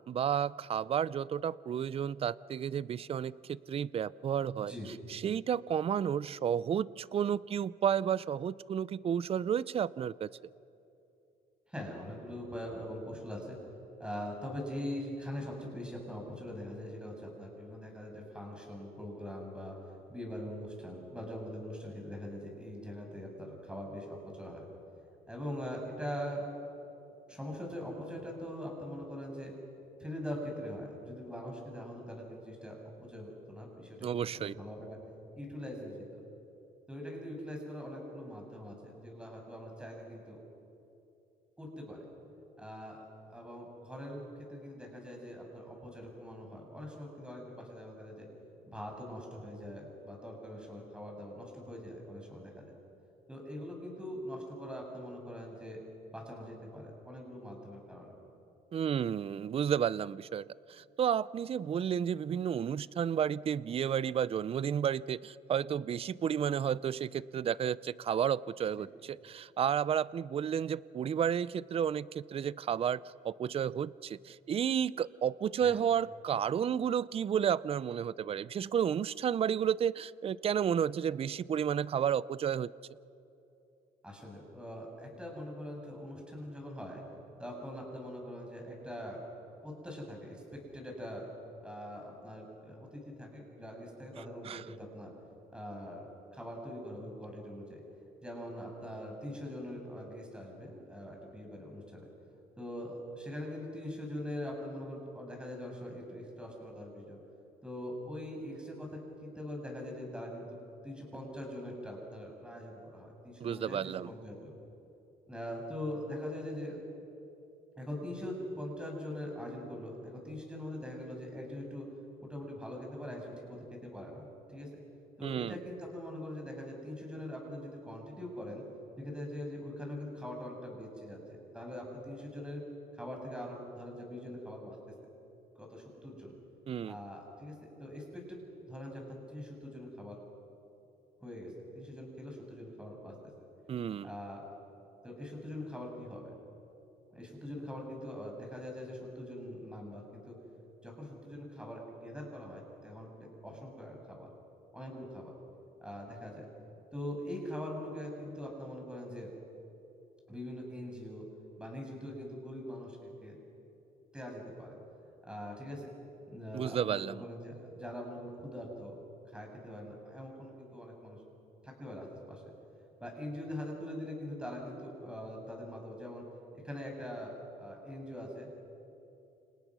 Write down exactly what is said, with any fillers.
বা খাবার যতটা প্রয়োজন তার থেকে যে বেশি অনেক ক্ষেত্রেই ব্যবহার হয়, জি, সেইটা কমানোর সহজ কোনো কি উপায় বা সহজ কোনো কি কৌশল রয়েছে আপনার কাছে? হ্যাঁ, অনেকগুলো উপায় এবং কৌশল আছে। আ তবে যেইখানে সবচেয়ে বেশি আপনার অপচয় দেখা যায় সেটা হচ্ছে আপনার বিভিন্ন দেখা যায় যে ফাংশন, প্রোগ্রাম বা বিয়েবাড়ির অনুষ্ঠান বা জন্মদিনের অনুষ্ঠানের ক্ষেত্রে দেখা যায় যে এই জায়গাতে আপনার খাবার বেশি অপচয় হয়। এবং আ এটা সমস্যা হচ্ছে অপচয়টা তো আপনার মনে করেন যে ফেলে দেওয়ার ক্ষেত্রে হয়। যদি মানুষকে দেওয়া হতো তাহলে কিন্তু জিনিসটা অপচয় হতো না। বিষয়টা কিন্তু অনেক অবশ্যই। ভালোভাবে এটা ইউটিলাইজ হয়ে যেত। তো এটা কিন্তু ইউটিলাইজ করার অনেকগুলো মাধ্যম আছে যেগুলা হয়তো আমরা চাইলে কিন্তু করতে পারি। আ এবং ঘরের ক্ষেত্রে কিন্তু দেখা যায় যে আপনার অপচয়টা কমানো হয়। অনেক সময় কিন্তু অনেকের বাসায় দেখা যায় যে ভাতও নষ্ট হয়ে যায় বা তরকারি অনেক সময় খাবার-দাবার নষ্ট হয়ে যায় অনেক সময় দেখা যায়। তো এগুলো কিন্তু নষ্ট করা আপনার মনে করেন যে বাঁচানো যেতে পারে অনেকগুলো মাধ্যমের কারণে। হুম, বুঝতে পারলাম বিষয়টা। তো আপনি যে বললেন যে বিভিন্ন অনুষ্ঠান বাড়িতে, বিয়েবাড়ি বা জন্মদিন বাড়িতে হয়তো বেশি পরিমাণে হয়তো সেক্ষেত্রে দেখা যাচ্ছে খাবার অপচয় হচ্ছে। আর আবার আপনি বললেন যে পরিবারের ক্ষেত্রে অনেক ক্ষেত্রে যে খাবার অপচয় হচ্ছে। এই কা অপচয় হ্যাঁ। হওয়ার কারণগুলো কি বলে আপনার মনে হতে পারে? বিশেষ করে অনুষ্ঠান বাড়িগুলোতে এ কেন মনে হচ্ছে যে বেশি পরিমাণে খাবার অপচয় হচ্ছে? আসলে অ একটা মনে করেন যে অনুষ্ঠান যখন হয়, তখন আপনার মনে করেন যে একটা প্রত্যাশা থাকে। এক্সপেক্টেড একটা আ আপনার আ অতিথি থাকে, যা গেস্ট থাকে তাদের অনুযায়ী কিন্তু আপনার আ খাবার তৈরি করা ওই কোয়ান্টিটি অনুযায়ী। যেমন আপনার তিনশো জনের আ গেস্ট আসবে আ একটা বিয়ে-বাড়ির অনুষ্ঠানে। তো সেখানে কিন্তু তিনশো জনের আপনার মনে করেন অ দেখা যায় যে অনেক সময় একটু এক্সট্রা আসতে পারে দশ বিশ জন। তো ওই এক্সট্রা কথা চিন্তা করে দেখা যায় যে তারা কিন্তু তিনশো পঞ্চাশ জনেরটা আপনার আয়োজন করা হয়। তিনশো বুঝতে পঞ্চাশ তিনশো পারলাম। পঞ্চাশ জন। আ তো দেখা যায় যে, যে এখন তিনশো পঞ্চাশ জনের আয়োজন করল। এখন তিনশো জনের মধ্যে দেখা গেল যে একজন একটু মোটামুটি ভালো খেতে পারে, একজন ঠিকমতো খেতে পারে না। ঠিক আছে? তো হুম, এটা কিন্তু আপনার মনে করেন যে দেখা যায় তিনশো জনের আপনার যদি কোয়ান্টিটিও করেন, সেক্ষেত্রে দেখা যায় যে ওইখানেও কিন্তু খাওয়াটা অনেকটা বেঁচে যাচ্ছে। তাহলে আপনার তিনশো জনের খাবার থেকে আরো ধরেন যে বিশ জনের খাবার বাঁচতেছে। কত সত্তর জন। হুম, আ ঠিক আছে? তো এক্সপেক্টেড ধরেন যে আপনার তিনশো সত্তর জনের খাবার হয়ে গেছে। তিনশো জন খেলো সত্তর জনের খাবার বাঁচতেছে। হুম, আ তো এই সত্তর জনের খাবার কি হবে? এই সত্তর জন খাবার কিন্তু আ দেখা যায় যে, যে সত্তর জন নাম্বার কিন্তু যখন সত্তর জনের খাবার গেদার করা হয় তখন কিন্তু অসংখ্য খাবার, অনেকগুলো খাবার আ দেখা যায়। তো এই খাবারগুলোকে কিন্তু আপনার মনে করেন যে বিভিন্ন এনজিও বা নিজ উদ্যোগে কিন্তু গরিব মানুষকে কে দেয়া যেতে পারে। আ ঠিক আছে? আ বুঝতে আপনার মনে পারলাম। করেন যে যারা মনে করেন ক্ষুধার্ত, খায়া খেতে পারে না। এমন কিন্তু অনেক মানুষ থাকতে পারে আশেপাশে। বা এনজিওদের হাতে তুলে দিলে কিন্তু তারা কিন্তু আ তাদের মাধ্যমে যেমন এখানে একটা আ এনজিও আছে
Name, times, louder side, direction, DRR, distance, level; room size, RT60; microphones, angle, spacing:
voice 1, 0.1-4.8 5.1-10.3 34.0-34.5 58.7-82.7 94.4-94.6 113.4-114.1 125.2-125.6 136.7-137.0 143.7-144.1 166.5-167.2, right 8 dB, 35° right, 20 dB, 0.5 m, -32 dB
voice 2, 4.6-4.9 11.7-13.6 14.0-19.7 20.1-24.7 25.3-26.5 27.3-29.5 30.0-35.0 35.4-36.2 36.9-40.4 41.6-42.1 42.6-43.0 43.3-48.3 48.7-52.7 53.3-55.8 56.1-58.1 68.7-68.9 75.6-75.8 84.0-87.0 87.4-89.2 89.6-91.2 91.6-95.1 95.5-96.1 96.3-97.8 98.2-102.1 102.6-107.2 107.6-110.6 110.8-114.5 115.3-116.8 117.8-121.8 122.3-124.7 125.2-128.6 129.0-132.6 133.0-134.8 135.6-136.3 136.9-138.4 138.7-139.0 139.3-140.2 141.2-143.1 144.0-144.5 145.0-146.3 147.1-150.4 150.8-154.3 154.7-155.3 155.8-156.5 156.9-159.3 160.3-161.2 161.6-163.4 164.1-164.8 165.3-165.9 166.3-169.0 169.3-171.2 171.6-172.5 173.0-176.2 176.6-178.5, equal, 5° right, 0 dB, 6.9 m, -42 dB
29.5 x 28.5 x 6.2 m, 2.9 s
cardioid pair, 110°, 17 cm